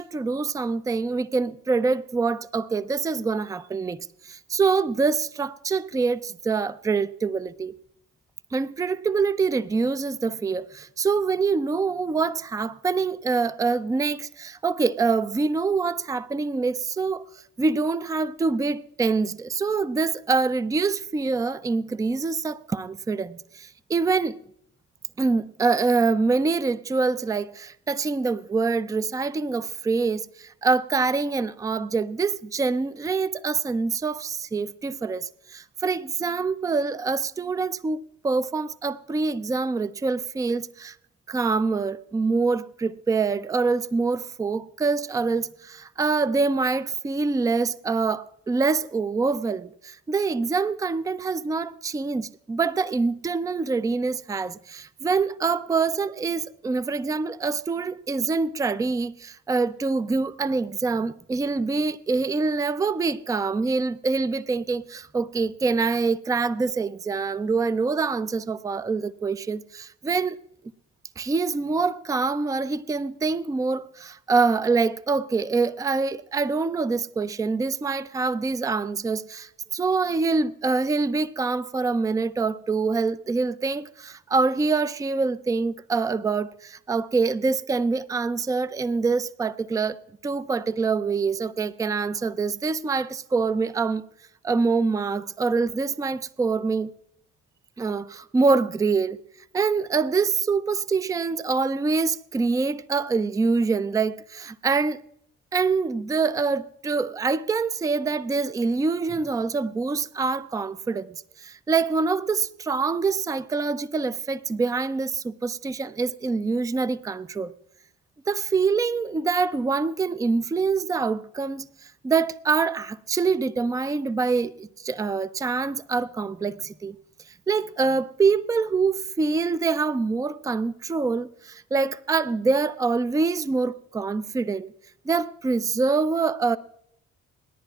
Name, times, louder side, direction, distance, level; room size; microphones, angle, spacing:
voice 1, 0.0-7.7 8.5-17.2 17.6-24.4 25.2-40.9 41.3-70.4 71.2-94.1 94.4-96.9 97.8-99.2 99.5-105.0 105.5-117.5 118.3-127.0 127.5-134.7 135.1-136.6, right 4 dB, 10° right, 0.4 m, -25 dB
27.0 x 10.5 x 2.4 m
cardioid pair, 90°, 30 cm